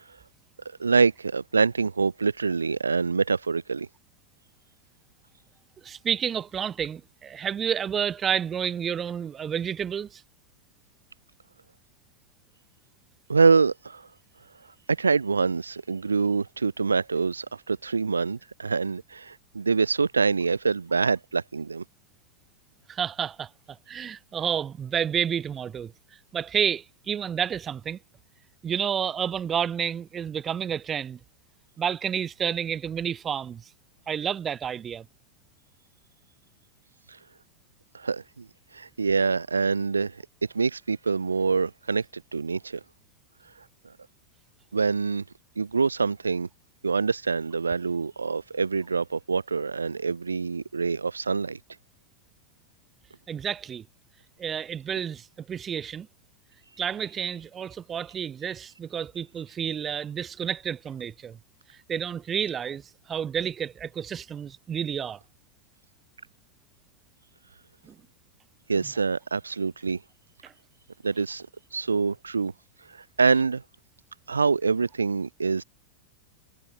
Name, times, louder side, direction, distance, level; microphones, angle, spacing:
voice 1, 0.8-3.9 13.3-14.1 14.9-21.8 37.1-37.2 37.9-38.4 38.7-40.2 40.5-42.8 44.7-45.2 45.6-46.5 46.8-51.6 68.7-70.0 71.0-72.5 72.9-73.6 74.3-75.6, right 4 dB, 75° right, 0.5 m, -25 dB
voice 2, 5.8-10.2 22.9-25.9 26.3-28.0 28.6-31.2 31.8-33.7 34.1-35.1 53.3-53.9 54.4-56.1 56.8-61.4 61.9-65.2 67.8-68.0 70.4-70.5, right 8 dB, 25° right, 2.2 m, -30 dB
figure-of-eight pair, 90°, 0 cm